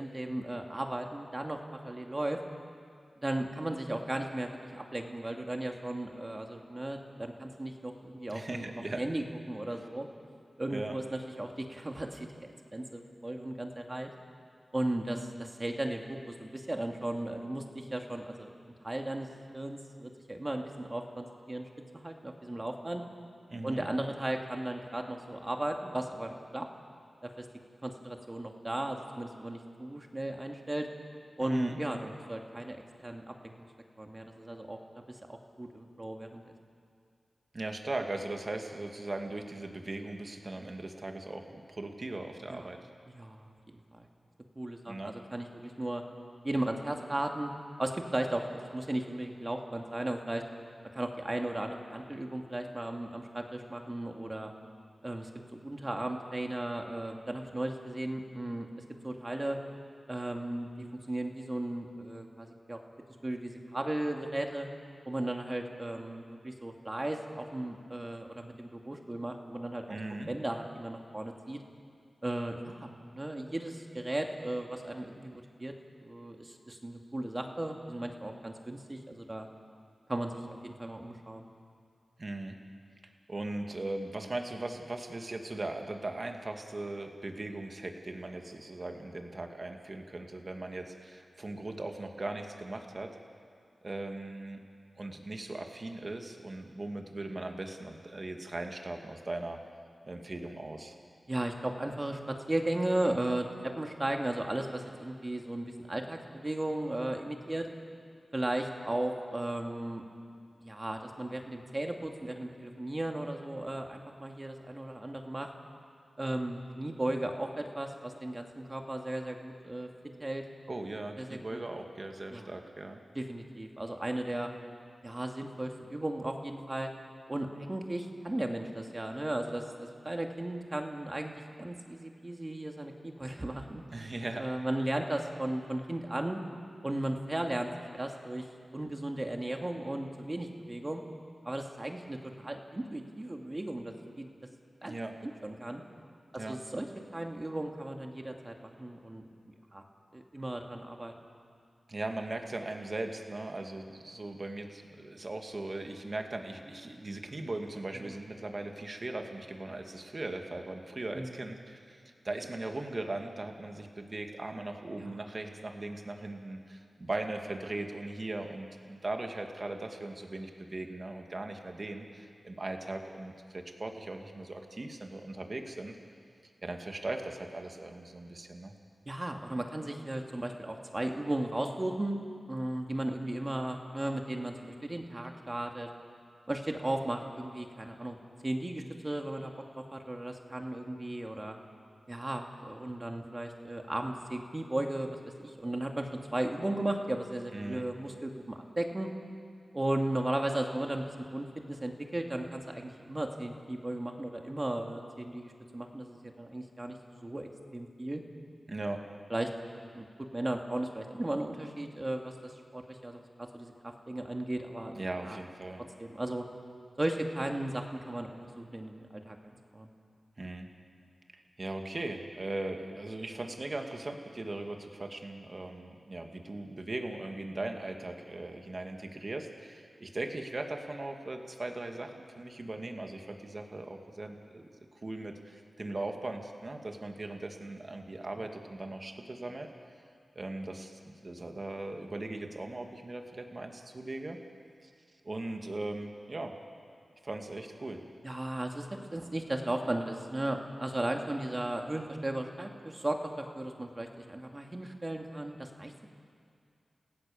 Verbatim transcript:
dem, äh, Arbeiten dann noch parallel läuft, dann kann man sich auch gar nicht mehr wirklich ablenken, weil du dann ja schon, äh also, ne, dann kannst du nicht noch irgendwie aufm aufm Ja. Handy gucken oder so. Irgendwo Ja. ist natürlich auch die Kapazitätsgrenze voll und ganz erreicht. Und das das hält dann den Fokus. Du bist ja dann schon äh, du musst dich ja schon also, 'n Teil deines Hirns wird sich ja immer 'n bisschen darauf konzentrieren, Schritt zu halten auf diesem Laufband. Und der Mhm. andere Teil kann dann grad noch so arbeiten, was aber klappt. Dafür ist die Konzentration noch da, also zumindest wenn man nicht zu schnell einstellt. Und Mhm. ja, dann hast du halt keine externen Ablenkungsfaktoren mehr. Das ist also auch da bist du auch gut im Flow währenddessen. Ja, stark. Also, das heißt sozusagen, durch diese Bewegung bist du dann am Ende des Tages auch produktiver auf der Ja, Arbeit. ja, auf jeden Fall. Ist 'ne coole Sache. Also, Ne? kann ich wirklich nur jedem ans Herz raten. Aber es gibt vielleicht auch es muss ja nicht unbedingt 'n Laufband sein, aber vielleicht man kann auch die eine oder andere Hantelübung vielleicht mal am am Schreibtisch machen oder, ähm, es gibt so Unterarm-Trainer. Äh, dann habe ich neulich gesehen, hm, es gibt so Teile, ähm, die funktionieren wie so 'n, äh quasi wie auch im Fitnessstudio diese Kabelgeräte, wo man dann halt, ähm, wirklich so Flies aufm äh, oder mit dem Bürostuhl macht, wo man dann halt auch so Mhm. Bänder hat, die man nach vorne zieht. Äh, ja, ne, jedes Gerät, äh, was einen irgendwie motiviert, äh, ist ist 'ne coole Sache. Die sind manchmal auch ganz günstig, also da kann man sich auf jeden Fall mal umschauen. Mhm. Und, äh, was meinst du, was was ist jetzt so der der der einfachste Bewegungshack, den man jetzt sozusagen in den Tag einführen könnte, wenn man jetzt von Grund auf noch gar nichts gemacht hat, ähm, und nicht so affin ist? Und womit würde man am besten, äh, jetzt reinstarten aus deiner Empfehlung aus? Ja, ich glaube, einfache Spaziergänge, äh, Treppensteigen, also alles, was jetzt irgendwie so 'n bisschen Alltagsbewegung, äh, imitiert. Vielleicht auch, ähm, ja, dass man während dem Zähneputzen, während dem Telefonieren oder so, äh, einfach mal hier das eine oder andere macht. Ähm, Kniebeuge auch etwas, was den ganzen Körper sehr, sehr gut, äh, fit hält. Oh ja, Sehr, sehr gut. Kniebeuge auch, ja, sehr Ja, stark, ja. definitiv. Also, eine der, ja, sinnvollsten Übungen auf jeden Fall. Und eigentlich kann der Mensch das ja, ne? Also, das das kleine Kind kann eigentlich ganz easy peasy hier seine Kniebeuge machen. Äh, Ja. man lernt das von von Kind an und man verlernt sich das durch ungesunde Ernährung und zu wenig Bewegung. Aber das ist eigentlich 'ne total intuitive Bewegung, dass die das kleinste Ja. Kind schon kann. Also, Ja. solche kleinen Übungen kann man dann jederzeit machen und ja, i immer dran arbeiten. Ja, man merkt's ja an einem selbst, ne? Also, so bei mir z ist auch so, ich merke dann, ich ich diese Kniebeugen zum Beispiel sind mittlerweile viel schwerer für mich geworden, als es früher der Fall war. Früher als Mhm. Kind, da ist man ja rumgerannt, da hat man sich bewegt, Arme nach oben, Ja. nach rechts, nach links, nach hinten, Beine verdreht und hier und dadurch halt grade, dass wir uns so wenig bewegen, ne, und gar nicht mehr dehnen im Alltag und vielleicht sportlich auch nicht mehr so aktiv sind und unterwegs sind, ja, dann versteift das halt alles irgendwie so 'n bisschen, ne? Ja, oder man kann sich, äh, zum Beispiel auch zwei Übungen raussuchen, hm, die man irgendwie immer ne, mit denen man zum Beispiel den Tag startet. Man steht auf, macht irgendwie, keine Ahnung, zehn Liegestütze, wenn man da Bock drauf hat oder das kann irgendwie oder ja, und dann vielleicht, äh, abends zehn Kniebeuge, was weiß ich. Und dann hat man schon zwei Übungen gemacht, die aber sehr, sehr viele Mhm. Muskelgruppen abdecken. Und normalerweise, also, wenn man dann 'n bisschen Grundfitness entwickelt, dann kannst du eigentlich immer zehn Kniebeuge machen oder immer, äh, zehn Liegestütze machen. Das ist ja dann eigentlich gar nicht so extrem viel. Ja. Vielleicht hm, gut, Männer und Frauen ist vielleicht auch noch mal 'n Unterschied, äh, was das Sportliche, also, grad so diese Kraftdinge angeht, aber Ja, auf ja, jeden Fall. trotzdem. Also, solche kleinen Sachen kann man auch versuchen, in den Alltag einzubauen. Mhm. Ja, okay. Äh, also, ich fand's mega interessant, mit dir darüber zu quatschen, ähm, ja, wie du Bewegung irgendwie in deinen Alltag, äh, hinein integrierst. Ich denke, ich werde davon auch, äh, zwei, drei Sachen für mich übernehmen. Also, ich fand die Sache auch sehr, äh, sehr cool mit dem Laufband, ne, dass man währenddessen irgendwie arbeitet und dann noch Schritte sammelt. Ähm, das das da überlege ich jetzt auch mal, ob ich mir da vielleicht mal eins zulege. Und, ähm, ja, ich fand's echt cool. Ja, also, selbst wenn's nicht das Laufband ist, ne? Also, allein schon dieser höhenverstellbare Schreibtisch sorgt auch dafür, dass man vielleicht sich einfach mal hinstellen kann. Das reicht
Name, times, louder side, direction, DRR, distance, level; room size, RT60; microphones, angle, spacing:
voice 1, 0.0-2.4 3.2-10.1 10.6-14.1 14.7-18.5 18.8-19.3 19.5-21.6 21.9-23.0 23.6-26.7 27.2-27.5 27.8-30.9 31.4-33.5 34.0-34.8 35.3-36.4 42.5-42.7 43.2-44.1 44.5-46.0 46.4-47.5 47.8-50.4 50.9-54.5 55.0-58.7 59.0-59.6 60.1-60.7 61.1-62.8 63.2-64.7 65.1-71.6 72.2-75.7 76.0-79.5 80.1-81.5 101.3-107.7 108.3-110.0 110.6-115.5 116.2-119.9 120.2-120.4 121.2-121.4 122.3-122.5 123.1-124.5 125.0-126.9 127.3-129.7 130.0-133.8 134.4-136.4 136.8-138.5 138.7-141.0 141.4-144.3 144.8-145.0 145.2-145.8 146.3-146.9 147.1-149.8 150.1-151.1 158.0-158.2 161.1-161.4 165.0-165.2 179.1-182.2 182.5-185.9 186.5-188.2 188.4-191.6 192.1-199.1 199.7-207.0 207.2-208.2 209.3-209.5 209.9-210.0 210.3-214.9 215.2-215.4 216.0-216.5 217.0-219.9 248.2-256.1, right 1 dB, 30° right, 3 dB, 2.6 m, -36 dB
voice 2, 8.3-9.0 10.7-11.0 23.5-23.9 31.4-31.8 37.5-42.8 44.9-45.1 69.9-70.3 82.2-82.6 83.3-93.1 93.8-94.6 95.0-99.6 100.0-101.0 120.7-123.0 133.9-134.5 144.8-145.1 146.3-146.6 151.9-176.0 176.6-178.7 197.5-197.9 208.7-209.0 214.9-215.8 220.4-220.7 221.6-234.7 235.0-239.7 240.4-244.4 244.8-244.9 245.2-246.5 247.2-248.0, right 2 dB, 45° right, 4 dB, 2.4 m, -39 dB
30.0 x 16.5 x 7.2 m, 2.3 s
cardioid pair, 50°, 0 cm